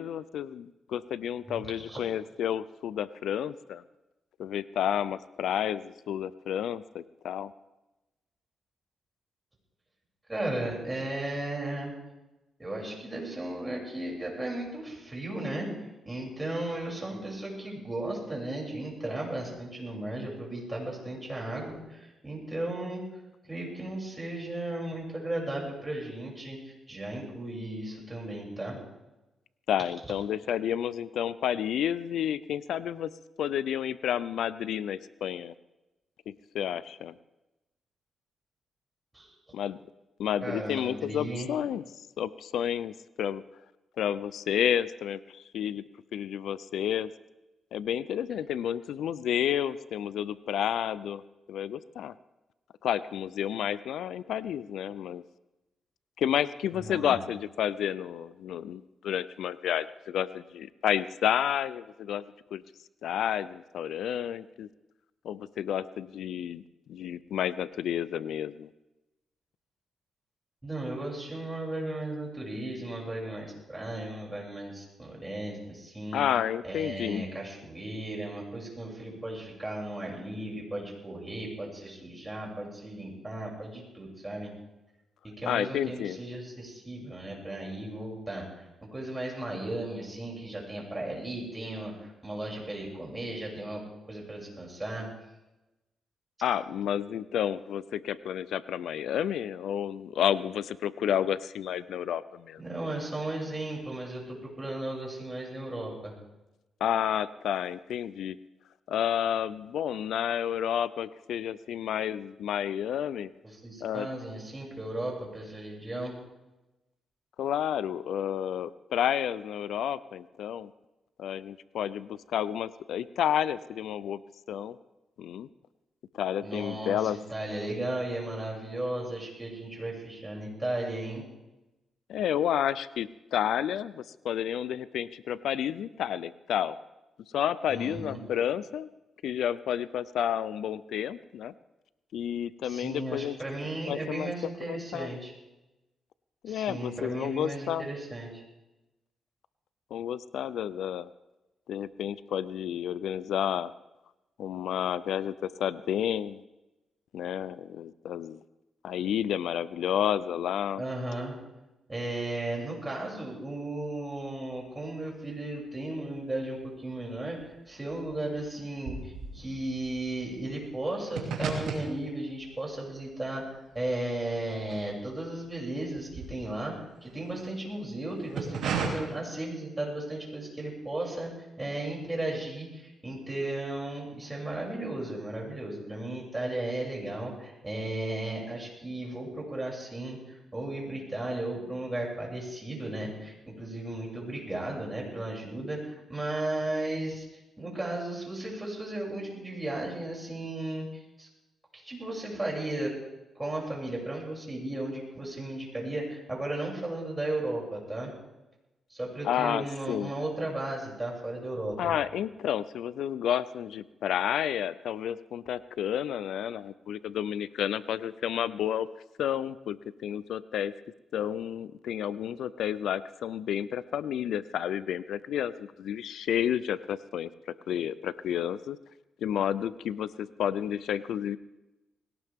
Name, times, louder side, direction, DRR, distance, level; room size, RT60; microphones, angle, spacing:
voice 1, 0.0-3.8 4.4-7.5 29.7-33.1 33.4-35.5 36.3-37.1 39.5-39.8 40.2-41.8 42.2-43.4 44.0-45.8 46.1-47.1 47.7-51.2 51.5-52.1 52.8-55.2 56.2-62.2 62.5-62.6 63.0-64.7 65.2-66.6 66.9-68.7 76.1-77.3 85.5-86.2 96.4-102.6 106.8-108.4 108.9-113.3 113.8-114.1 117.4-120.7 121.2-124.2 124.5-124.8 125.2-125.5 126.1-127.2 132.1-136.8 137.3-138.9 139.2-141.5 142.1-143.4 143.9-144.3 144.6-145.1 146.4-147.9 149.9-151.1 151.7-153.7 154.4-156.4 157.1-158.4 158.8-160.8 209.2-210.1 211.8-218.9 219.2-220.7 221.1-227.3 227.7-228.8 229.2-231.4, left 10 dB, 85° left, 17 dB, 0.5 m, -31 dB
voice 2, 1.5-2.0 10.3-11.9 12.6-15.7 16.1-23.1 23.4-28.8 39.1-39.3 40.4-41.5 56.7-57.2 70.6-76.2 76.6-84.5 85.4-93.8 94.1-95.1 102.6-106.1 113.6-116.2 126.4-127.0 127.3-131.2 137.7-138.2 142.6-145.3 146.5-148.4 160.8-161.4 161.9-176.7 177.0-197.3 197.6-201.3 201.7-202.9 203.4-208.1 208.9-211.9, right 1 dB, 15° right, -2 dB, 7.1 m, -35 dB
sound 1, 166.0-166.8 167.1-175.4 175.7-177.5 178.1-178.9, right 5 dB, 90° right, 2.9 m, -37 dB
20.5 x 18.0 x 3.7 m, 1.0 s
cardioid pair, 80°, 0 cm